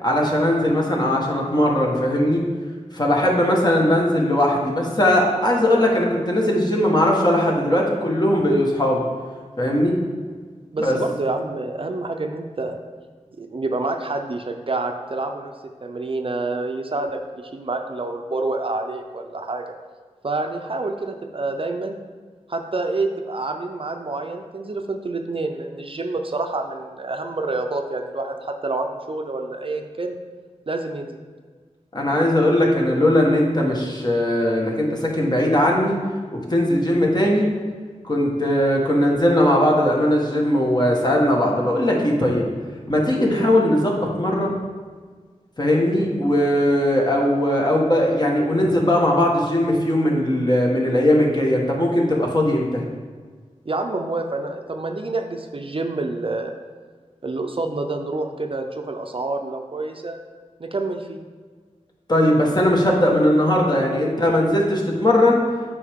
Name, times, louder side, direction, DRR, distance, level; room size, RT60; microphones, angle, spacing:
voice 1, 0.0-2.4 2.9-9.0 9.6-10.0 10.8-11.0 31.9-36.0 36.3-37.5 38.0-42.4 42.9-44.5 45.6-52.8 62.1-65.4, left 1 dB, 35° left, -2 dB, 1.5 m, -19 dB
voice 2, 10.7-12.8 13.4-15.5 15.8-19.6 20.2-22.0 22.5-30.1 30.7-31.2 43.3-43.5 53.7-56.5 57.2-60.2 60.6-61.2 64.1-64.2, right 2 dB, 50° right, 5 dB, 0.5 m, -28 dB
8.4 x 4.9 x 3.6 m, 1.5 s
wide cardioid pair, 65°, 12 cm